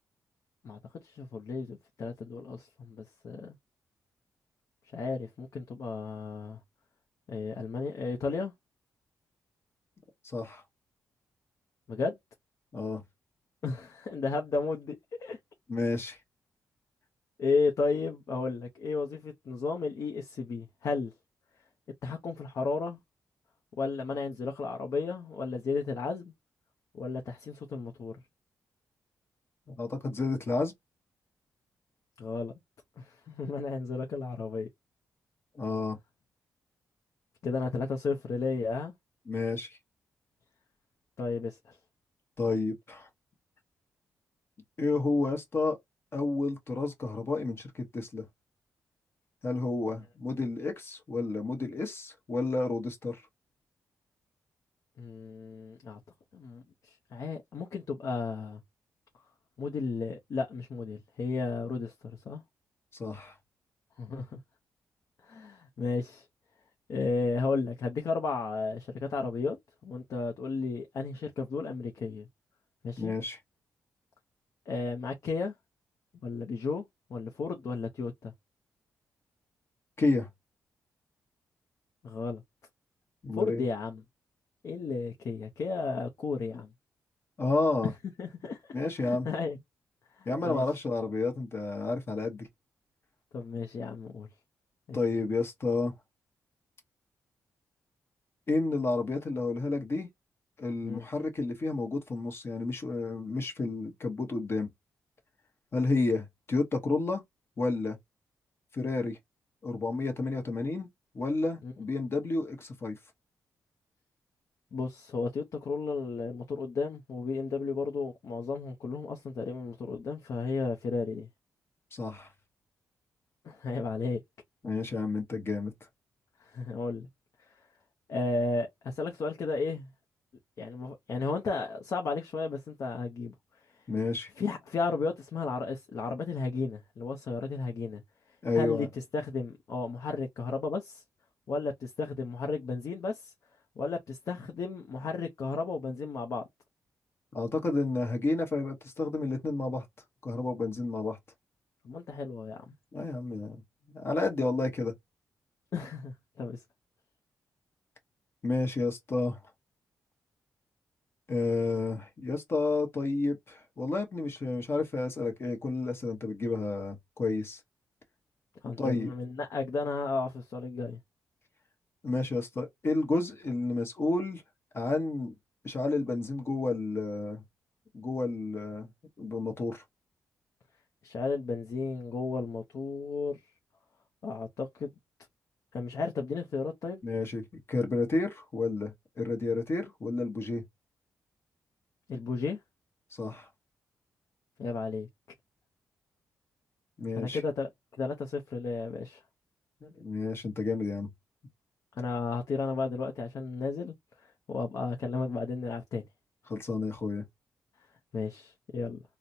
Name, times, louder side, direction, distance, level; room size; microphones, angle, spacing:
voice 1, 0.6-3.6 4.9-6.6 7.3-8.5 11.9-12.2 13.6-14.9 15.2-15.4 17.4-21.1 22.0-23.0 23.7-26.3 26.9-28.1 32.2-32.5 33.0-34.7 37.4-38.9 41.2-41.8 55.0-56.0 56.3-58.6 59.6-62.4 64.0-64.4 65.2-66.3 66.9-69.6 69.8-72.3 72.8-73.1 74.7-75.5 76.2-76.8 77.1-78.3 82.0-82.4 83.3-84.0 84.6-86.7 88.2-88.7 89.0-89.6 90.2-90.6 93.3-94.3 94.9-95.0 100.8-101.1 111.6-111.7 114.7-121.3 123.4-124.2 126.4-127.1 128.1-129.9 130.6-133.3 134.4-138.0 138.5-141.0 141.5-143.3 143.8-146.4 151.8-152.7 155.7-156.6 168.6-171.0 181.0-183.4 184.2-184.9 185.7-187.0 192.1-192.6 194.6-195.1 197.2-197.7 198.0-199.2 201.9-206.0 208.1-209.0, left 4 dB, 60° left, 0.7 m, -33 dB
voice 2, 10.3-10.6 12.7-13.0 15.7-16.2 29.7-30.7 35.6-36.0 39.3-39.8 42.4-43.1 44.8-45.8 46.1-48.3 49.4-53.2 62.9-63.3 73.0-73.4 80.0-80.3 83.2-83.6 87.4-87.9 88.7-89.3 90.3-92.5 94.9-95.9 98.5-100.1 100.6-104.7 105.7-107.2 107.6-108.0 108.7-109.2 109.6-110.9 111.1-112.9 121.9-122.3 124.6-125.7 133.9-134.3 138.4-138.9 147.3-149.8 150.2-151.2 152.9-153.6 153.9-154.9 158.4-159.4 161.3-167.6 168.8-169.1 172.0-174.4 174.7-175.4 175.6-177.4 177.9-178.9 179.2-179.8 187.0-190.6 193.2-193.5 197.0-197.4 199.8-201.1 206.5-207.2, left 3 dB, 45° left, 1.0 m, -31 dB
3.9 x 2.1 x 2.7 m
cardioid pair, 95°, 6 cm